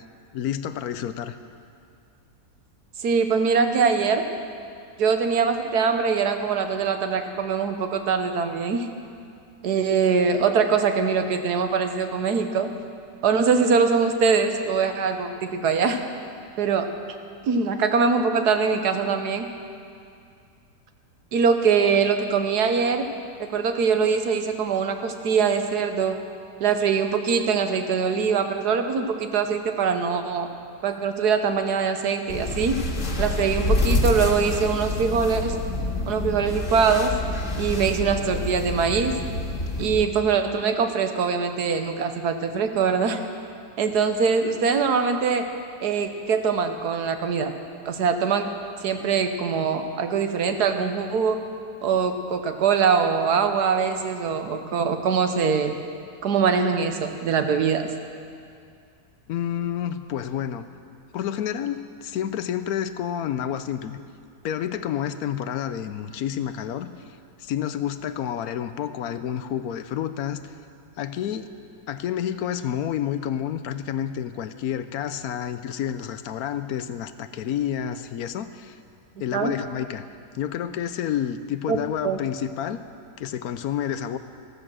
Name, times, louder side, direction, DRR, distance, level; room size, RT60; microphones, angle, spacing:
voice 1, 0.3-1.4 59.3-60.7 61.1-64.0 64.4-66.9 67.4-70.5 71.0-71.5 71.9-78.8 79.2-80.0 80.3-82.8 83.2-84.2, left 9 dB, 75° left, 11 dB, 1.1 m, -29 dB
voice 2, 3.0-4.3 5.0-8.9 9.6-12.7 13.2-16.0 16.6-16.9 17.5-19.5 21.3-23.1 23.4-26.2 26.6-30.5 30.8-32.8 33.2-35.5 36.1-37.1 37.6-39.2 39.8-43.2 43.8-45.5 45.8-47.5 47.9-48.5 48.8-51.4 51.8-55.7 56.2-57.9 79.3-79.5 81.7-81.8 82.0-82.2, right 5 dB, 80° right, 7 dB, 1.5 m, -23 dB
sound 1, 32.3-40.0, left 2 dB, 50° left, 2.0 m, -27 dB
14.5 x 13.5 x 6.3 m, 2.4 s
omnidirectional pair, 1.7 m